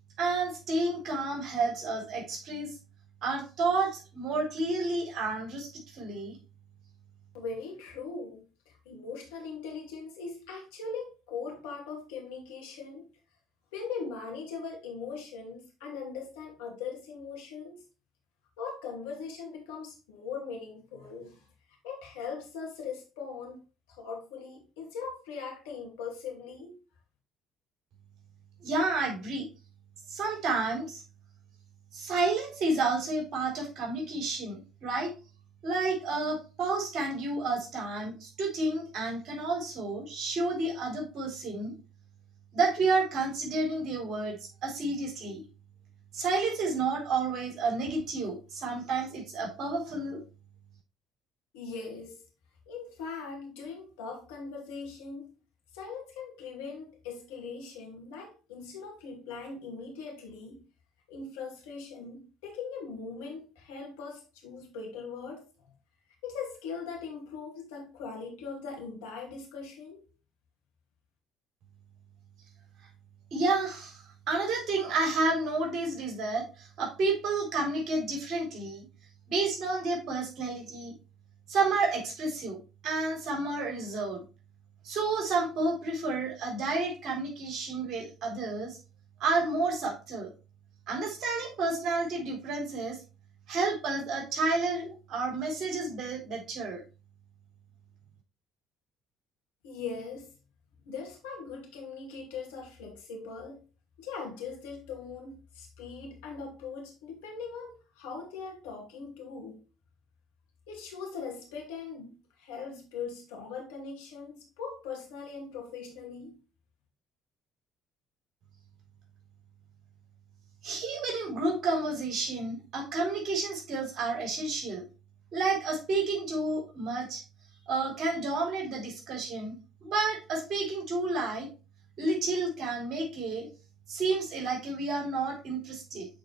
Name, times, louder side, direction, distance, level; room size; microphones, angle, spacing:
voice 1, 0.2-2.7 3.2-6.4 28.6-29.5 30.1-31.0 31.9-35.1 35.6-41.7 42.5-44.4 44.6-45.4 46.1-50.2 73.3-74.0 74.3-78.9 79.3-80.9 81.5-82.6 82.8-84.2 84.8-88.8 89.2-90.3 90.9-93.0 93.5-96.8 120.6-124.9 125.3-127.2 127.7-129.6 129.8-131.5 132.0-133.5 133.9-136.1, right 3 dB, 60° right, 3.8 m, -30 dB
voice 2, 7.3-13.1 13.7-17.8 18.6-21.5 21.8-23.6 23.9-26.8 51.5-52.3 52.7-55.3 55.7-60.6 61.1-65.5 66.2-70.1 99.6-100.3 100.9-103.6 104.0-109.6 110.7-116.4, left 5 dB, 85° left, 2.3 m, -40 dB
8.6 x 4.4 x 3.3 m
hypercardioid pair, 60°, 0 cm